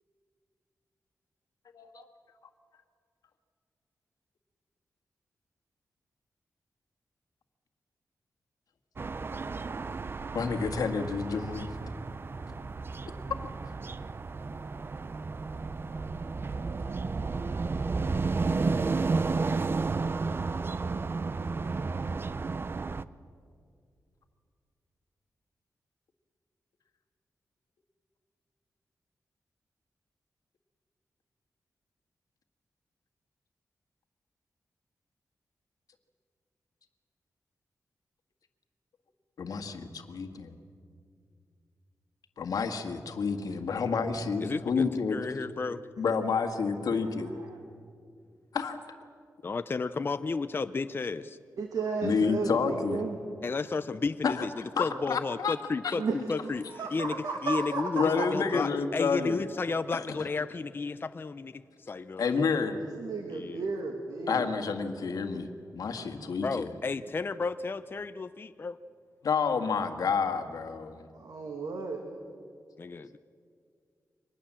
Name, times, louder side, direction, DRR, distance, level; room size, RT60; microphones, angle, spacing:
sound 1, 9.0-23.0, right 4 dB, 40° right, 0.6 m, -32 dB
voice 1, 10.3-11.7 39.4-40.5 42.4-45.2 46.0-47.3 48.5-48.8 52.0-53.0 54.2-54.5 54.8-55.6 55.8-56.0 58.0-59.4 59.9-60.0 62.2-62.8 64.3-65.5 65.7-66.7 69.2-71.1, left 5 dB, 80° left, 6 dB, 1.8 m, -29 dB
voice 2, 44.4-45.8 49.4-51.4 53.4-57.2 57.4-62.2 63.3-63.7 66.4-68.8 72.8-73.2, left 4 dB, 35° left, 11 dB, 0.6 m, -33 dB
voice 3, 51.6-53.2 56.0-56.2 56.8-58.3 62.8-64.5 71.1-72.0, right 4 dB, 80° right, 3 dB, 2.0 m, -33 dB
24.5 x 20.0 x 7.5 m, 2.3 s
wide cardioid pair, 105°, 6 cm